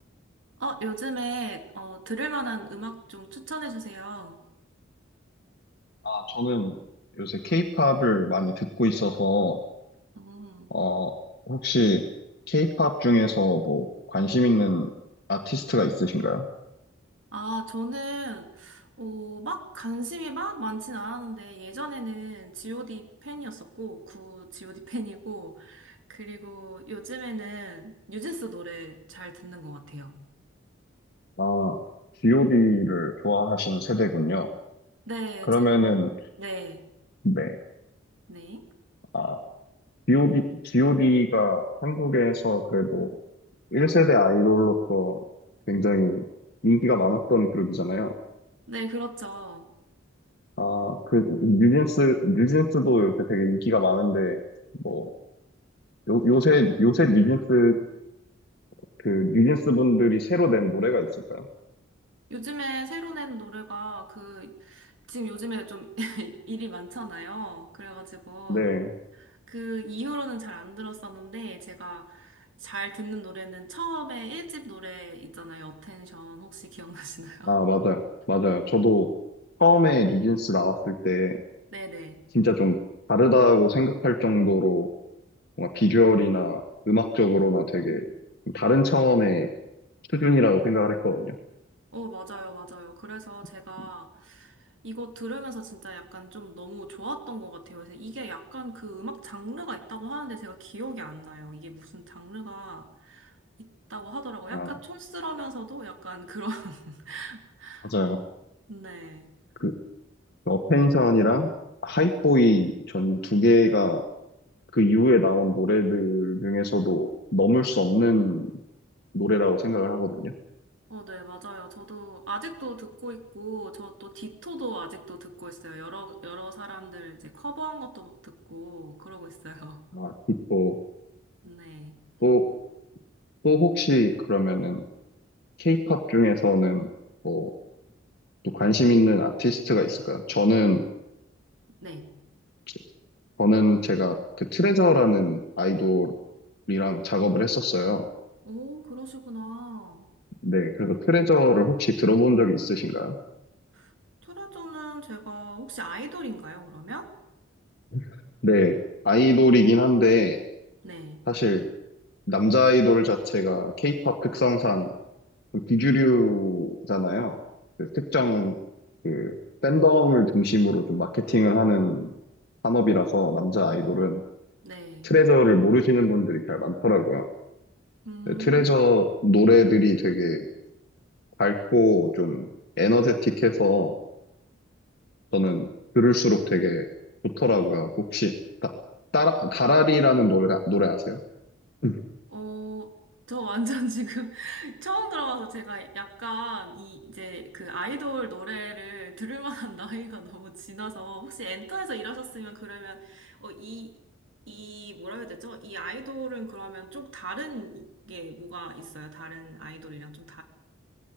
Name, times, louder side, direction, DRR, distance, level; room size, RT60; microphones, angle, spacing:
voice 1, 0.6-4.4 10.1-10.7 17.3-30.2 35.1-36.1 36.4-36.8 38.3-38.6 48.7-49.6 62.3-68.7 69.2-77.6 81.7-82.2 91.9-94.5 94.8-103.3 103.6-107.9 108.7-109.3 120.9-129.8 131.4-132.4 141.8-142.2 148.4-150.1 153.7-153.9 154.2-157.1 160.8-161.3 174.6-175.1 178.0-178.8 192.3-192.9 193.3-203.9 204.5-210.4, right 2 dB, 75° right, 6 dB, 3.2 m, -37 dB
voice 2, 6.0-6.8 7.2-9.6 10.7-11.1 11.5-12.0 12.5-14.9 15.3-16.5 31.4-31.8 32.2-34.5 35.5-36.1 37.2-37.6 39.1-39.4 40.1-43.1 43.7-45.2 45.7-46.2 46.6-48.1 50.6-54.4 54.8-55.1 56.1-57.8 59.0-61.5 68.5-68.9 77.5-78.0 78.3-79.1 79.6-81.4 82.3-82.8 83.1-84.9 85.6-86.6 86.9-88.0 88.5-89.5 90.1-91.4 104.5-104.7 107.8-108.2 109.6-109.8 110.5-111.5 111.8-114.0 114.7-118.5 119.1-120.3 129.9-130.1 130.5-130.8 132.2-132.5 133.4-134.8 135.6-136.9 137.2-137.5 138.5-140.8 143.4-146.1 146.7-148.0 150.4-153.2 157.9-158.0 158.4-158.8 159.0-160.4 161.3-161.6 162.3-164.9 165.5-167.4 167.8-168.6 169.0-169.4 169.6-172.1 172.6-174.2 175.0-177.3 178.3-180.5 181.4-182.5 182.8-183.9 185.3-185.7 185.9-186.9 187.4-188.4 188.6-188.8 189.1-191.2 191.8-192.0, left 1 dB, 55° left, 4 dB, 1.8 m, -22 dB
21.0 x 17.0 x 9.8 m, 0.86 s
head